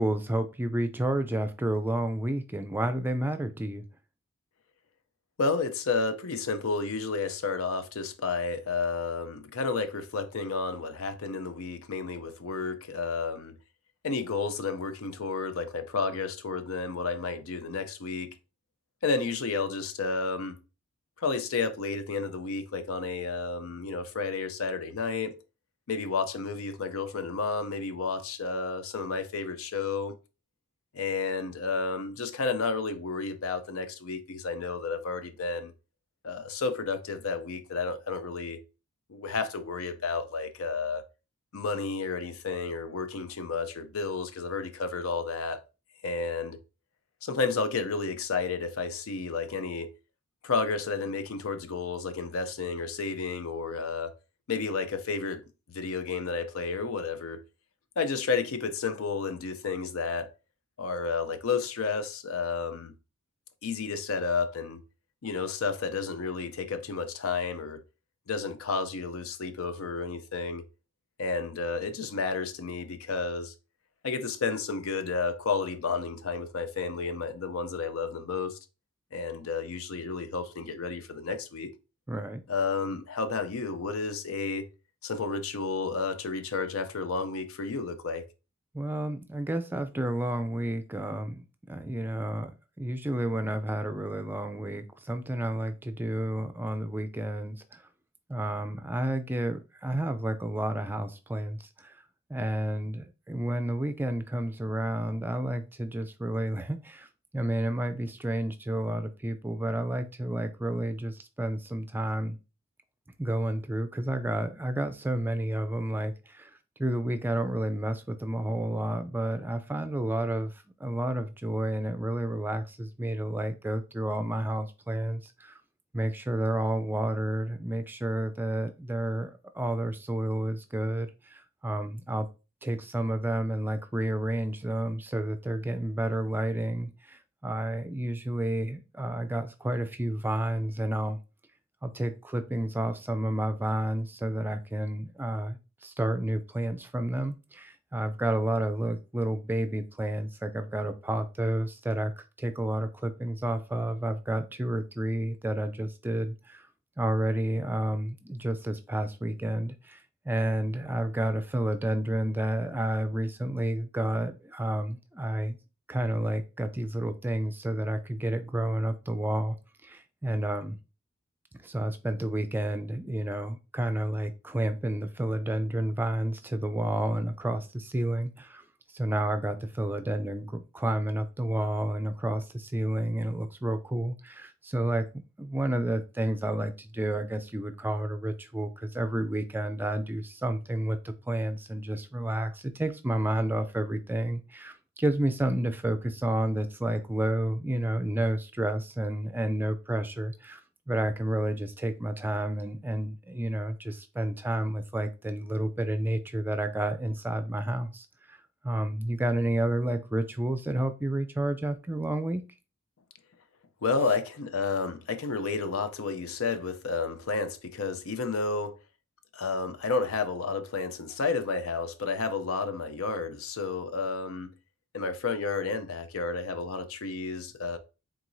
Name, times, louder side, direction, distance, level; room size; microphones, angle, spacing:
voice 1, 0.0-3.8 82.1-82.4 88.7-97.8 98.3-101.9 102.3-107.1 107.3-112.4 113.2-116.5 116.8-120.5 120.8-125.6 125.9-132.3 132.6-141.2 141.8-156.7 157.0-160.0 160.3-165.6 165.9-169.6 169.8-170.8 171.6-178.6 178.9-185.1 185.4-200.6 200.9-208.4 208.6-212.4, right 1 dB, 10° right, 0.4 m, -30 dB
voice 2, 5.4-13.6 14.0-18.3 19.0-20.6 21.2-25.4 25.9-30.2 30.9-35.7 36.2-38.6 39.1-41.0 41.5-45.6 46.0-46.6 47.2-49.9 50.4-54.1 54.5-55.4 55.7-57.4 58.0-60.3 60.8-62.9 63.6-64.8 65.2-67.8 68.3-70.6 71.2-73.5 74.0-78.6 79.1-81.7 82.5-84.7 85.0-88.3 213.8-218.7 219.3-224.5 224.9-227.8, left 4 dB, 85° left, 0.6 m, -31 dB
4.6 x 3.7 x 2.6 m
head